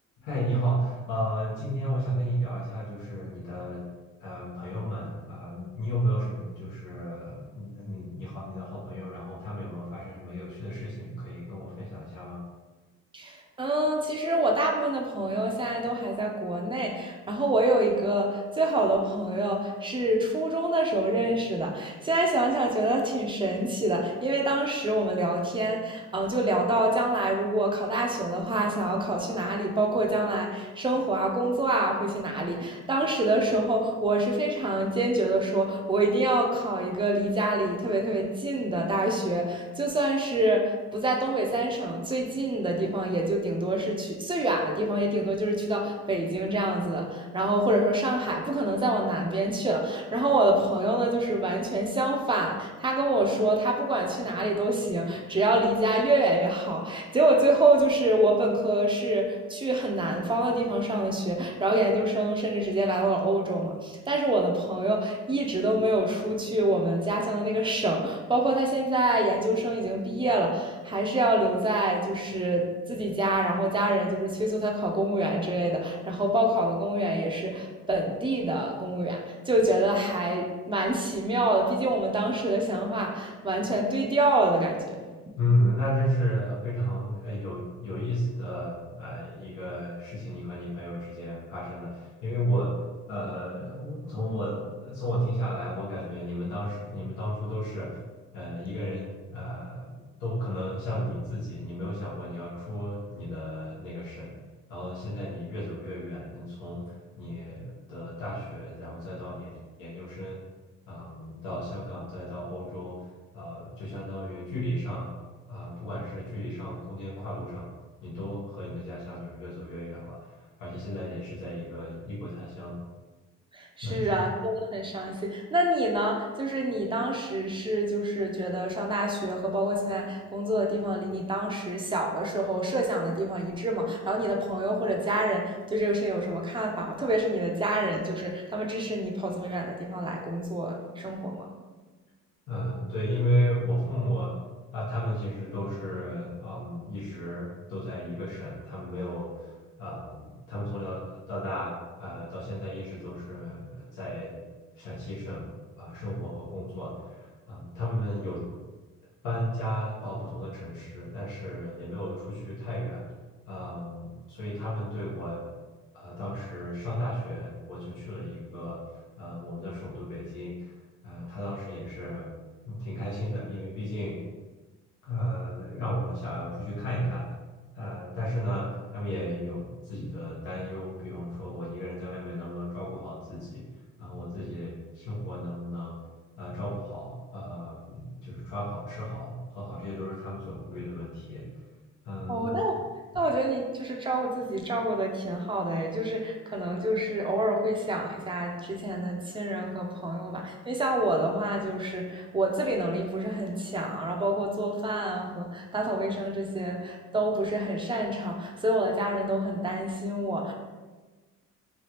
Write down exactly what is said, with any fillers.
嗨，你好，呃，今天我想跟你聊一下，就是你的呃朋友们，呃，你有没有什么就是你你你好你的好朋友，然后他们有没有发生什么有趣的事情，可以跟我分享一下吗？嗯，其实我大部分的朋友现在都还在国内，然后我有一个最好的朋友是初中的时候认识的，现在想想觉得挺神奇的，因为当时我们聊天，嗯，就聊到将来如果考大学的话，想要考去哪里，包括将来生活啊、工作啊会去哪里。当时的时候，我是非常坚决的说，我一定要考一个离家里特别特别近的大学，就算是不在东北三省最近的地方，也就顶多是去最远的地方，也顶多就是去到北京这样子的，然后或者说上海，不可能再往南边去了。然后我的朋友呢，就是完全相反，他跟我说，他不管去哪里都行，只要离家越远越好。结果最后就是我本科是去很南方的地方上的学，然后研究生甚至直接来到了欧洲嘛。但是我的朋友一直都没有出去我们家乡的那个省，包括他现在研究生已经毕业了，还是要留在就是自己家，然后家人就是催促他考公务员之类的，然后报考的公务员也是本地的公务员，就觉得还蛮奇妙的，毕竟我们当时的想法完全对调了的感觉。嗯，那真是非常呃有有意思的呃一个事情，你和你朋友之间发生的。因为我呃我从我从我听下来，我感觉你们当时你们当初都是呃一个人呃都可能像你自己，你没有想过你要出你的那个省，然后现在你越走越远，你从你的大学，然后再到研研究生，嗯，到香港，再到欧洲。呃，就相当于距离上，啊、不管是距离上、空间跨度上，你都和你的家乡就是越走越远了，而且现在也是在一个异国他乡。那是啊，真的很伤心。那你呢？就是你当时是就是觉得上大学和包括现在工作的地方离你当时小的时候设想的地方一致吗？然后你的朋友或者家人对这个事情有什么看法吗？特别是你的家人，就是他们支持你跑这么远的地方来工作生活吗？嗯，对，因为我父母啊、他们其实都是嗯，一直都在一个省，他们没有，呃，他们从小到大，呃，到现在一直都是在陕西省啊、生活和工作。嗯，他们有搬家到不同的城市，但是也没有出去太远。嗯，所以他们对我，呃，当时上大学我就去了一个呃我们的首都北京。呃，他当时也是嗯挺开心的，因为毕竟呃让我想要出去看一看。呃，但是呢，他们也有自己的担忧，比方说我一个人在外面能不能照顾好自己，然后我自己生活能不能呃照顾好，呃，就是穿好、吃好、喝好，这些都是他们所顾虑的问题。哦，嗯，那我那我觉得你就是照顾自己照顾的挺好的哎，就是可能就是偶尔会想一下之前的亲人和朋友吧。因为像我的话，就是我自理能力不是很强，然后包括做饭啊和打扫卫生这些都不是很擅长，所以我的家人都很担心我。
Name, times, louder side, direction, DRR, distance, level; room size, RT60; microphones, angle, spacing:
voice 1, 0.2-3.8 4.2-12.4 85.4-98.0 98.3-104.3 104.7-110.4 110.9-115.1 115.5-117.7 118.0-122.8 123.8-124.2 142.5-144.3 144.7-154.4 154.7-155.5 155.8-158.5 159.2-163.0 163.5-165.5 165.9-168.8 169.2-170.8 171.0-172.3 172.6-174.2 175.0-177.3 177.7-183.6 184.0-185.9 186.4-191.5 192.0-192.5, equal, 85° left, -8 dB, 0.9 m, -33 dB
voice 2, 13.1-85.0 123.5-141.5 192.3-192.8 193.1-210.5, right 1 dB, 15° right, 1 dB, 0.5 m, -26 dB
3.2 x 2.3 x 2.8 m, 1.3 s
cardioid pair, 90°, 30 cm